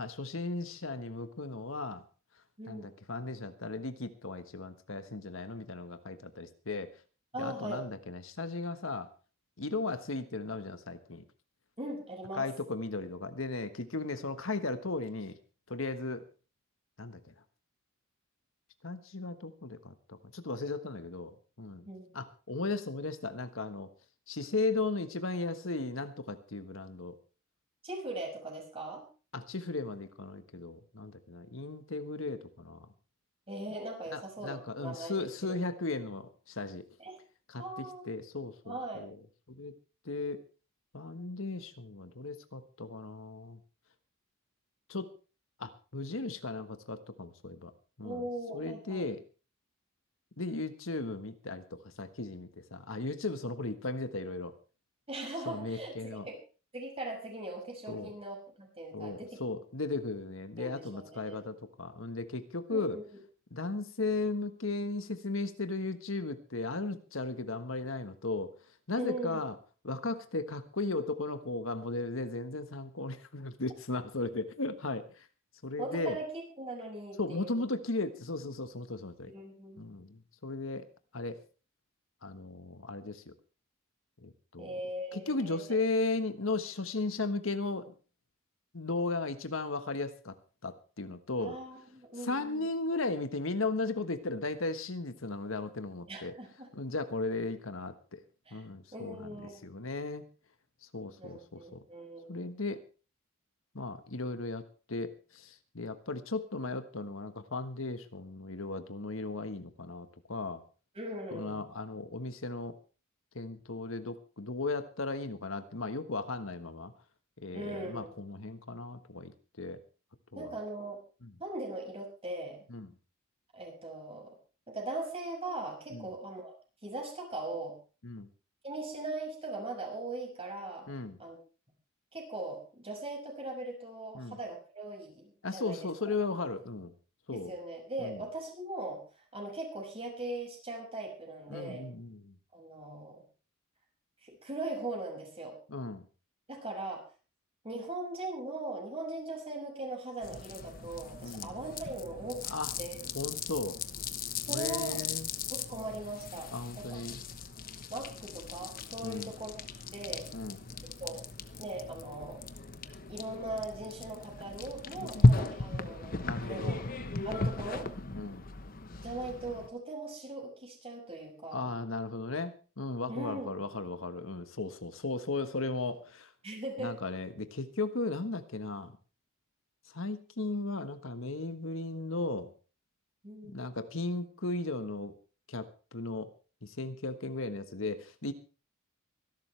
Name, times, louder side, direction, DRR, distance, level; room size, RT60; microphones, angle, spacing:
voice 1, 0.0-2.0 2.7-6.9 7.4-9.1 9.6-11.2 12.4-15.3 15.7-16.2 17.0-17.2 18.8-21.9 22.1-23.9 24.3-27.1 29.3-32.8 34.1-36.8 37.5-39.2 39.5-39.7 40.0-40.4 40.9-43.6 44.9-45.1 45.6-47.7 48.0-48.3 48.5-49.2 50.4-54.5 55.5-56.3 57.9-58.1 58.9-63.0 63.5-68.5 68.9-69.5 69.8-75.3 75.6-76.2 77.2-79.3 79.8-80.9 81.1-81.4 82.2-83.3 84.2-84.7 85.1-87.9 88.7-90.3 90.6-91.6 92.2-96.3 96.7-98.2 98.5-99.3 99.6-100.2 100.9-101.8 102.3-102.8 103.7-104.6 104.9-110.6 111.3-112.7 113.3-116.9 117.4-119.8 120.3-120.6 121.2-121.3 122.7-122.9 125.9-126.1 128.0-128.3 130.9-131.2 134.1-134.4 135.4-136.9 137.3-137.5 138.0-138.2 141.5-142.3 145.7-146.0 151.2-151.5 152.5-152.7 153.1-153.8 154.5-155.3 156.5-157.2 159.0-159.3 160.3-160.6 165.0-165.3 166.2-166.9 168.2-168.5 171.5-176.3 176.8-178.9 179.9-182.5 183.5-185.1 185.5-186.3 186.6-188.3, left 3 dB, 75° left, 10 dB, 1.4 m, -36 dB
voice 2, 2.6-2.9 7.3-7.8 11.8-12.5 21.9-22.1 27.8-29.0 33.5-35.6 37.0-37.2 37.6-38.0 38.6-39.1 48.0-49.1 55.1-56.4 56.7-59.4 60.6-61.4 62.7-63.0 69.0-69.4 75.8-77.7 79.2-79.8 84.6-85.6 91.4-92.7 96.1-96.7 98.5-98.6 98.9-99.9 101.2-102.5 110.9-111.6 117.5-118.2 120.4-121.0 121.4-122.6 123.5-124.4 124.7-126.5 126.8-127.7 128.6-130.9 131.2-131.4 132.1-135.9 137.3-141.8 142.5-143.2 144.2-145.6 146.5-147.0 147.6-152.5 152.8-153.0 154.5-155.0 155.5-157.0 157.9-159.5 159.9-160.3 161.0-161.2 161.6-162.4 163.1-166.7 167.2-167.9 169.0-171.7 173.1-173.5 176.4-176.9 183.2-183.6, right 2 dB, 30° right, 1 dB, 6.2 m, -40 dB
sound 1, 150.2-169.7, left 2 dB, 45° left, 1.1 m, -35 dB
24.5 x 12.0 x 3.4 m, 0.35 s
head